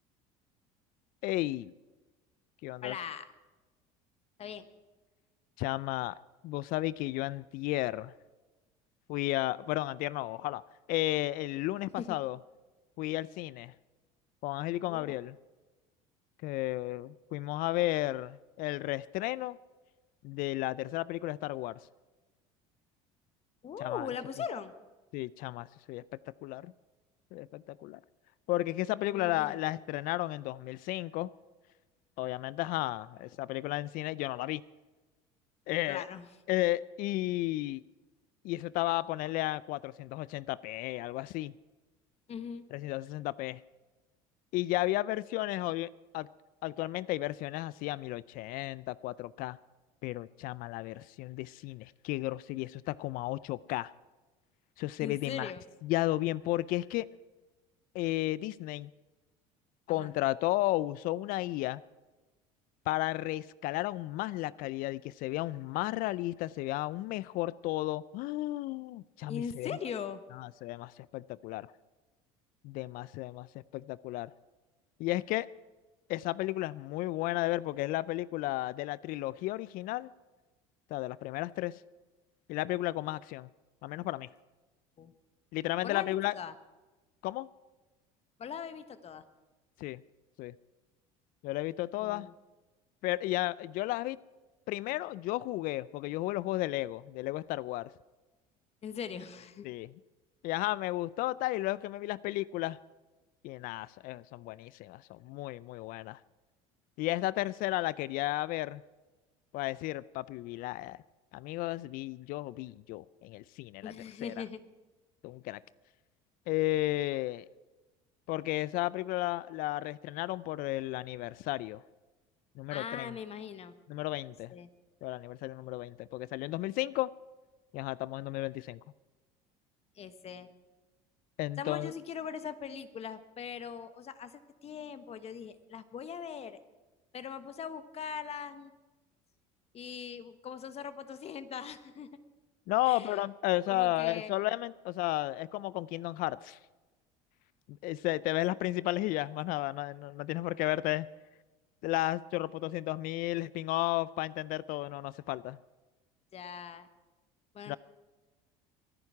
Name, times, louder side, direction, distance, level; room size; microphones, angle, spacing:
voice 1, 1.2-1.7 2.6-3.0 5.6-6.2 6.4-8.1 9.1-10.6 10.9-12.4 13.0-13.7 14.4-15.4 16.4-19.6 20.2-21.8 23.8-24.1 25.1-26.0 26.4-26.7 27.3-28.0 28.5-31.3 32.2-34.6 35.7-36.0 36.5-37.8 38.4-41.5 42.7-43.6 44.5-46.3 46.6-49.6 50.0-53.9 54.8-55.5 55.8-57.1 57.9-58.9 59.9-61.8 62.9-69.7 70.4-71.7 72.6-73.5 73.7-74.3 75.0-75.5 76.1-80.1 80.9-81.7 82.5-83.5 83.8-84.3 85.5-86.4 87.2-87.5 89.8-90.0 90.4-90.5 91.4-92.3 93.0-94.2 94.7-97.9 99.6-99.9 100.4-102.8 103.4-106.2 107.0-108.8 109.5-111.0 111.3-113.9 114.2-114.3 115.2-115.6 116.5-117.5 118.3-121.8 122.6-123.1 123.9-124.5 125.0-127.1 127.7-128.8 131.4-131.9 142.7-146.6 147.7-151.1 151.8-155.6 157.7-157.8, left 17 dB, 60° left, 0.4 m, -33 dB
voice 2, 2.8-3.3 4.4-4.7 12.0-12.2 14.8-15.1 23.6-24.7 29.1-29.6 35.9-36.3 42.3-42.6 55.0-55.6 59.9-60.1 69.3-70.2 85.0-85.1 85.8-86.5 88.4-89.2 92.0-92.3 98.8-99.7 113.8-114.6 122.7-123.7 124.5-124.7 130.0-130.5 131.6-136.6 137.1-138.7 139.7-142.1 142.8-143.2 143.7-144.3 156.3-156.9 157.5-157.8, left 7 dB, 40° left, 1.1 m, -40 dB
23.0 x 10.0 x 4.8 m
supercardioid pair, 90°, 16 cm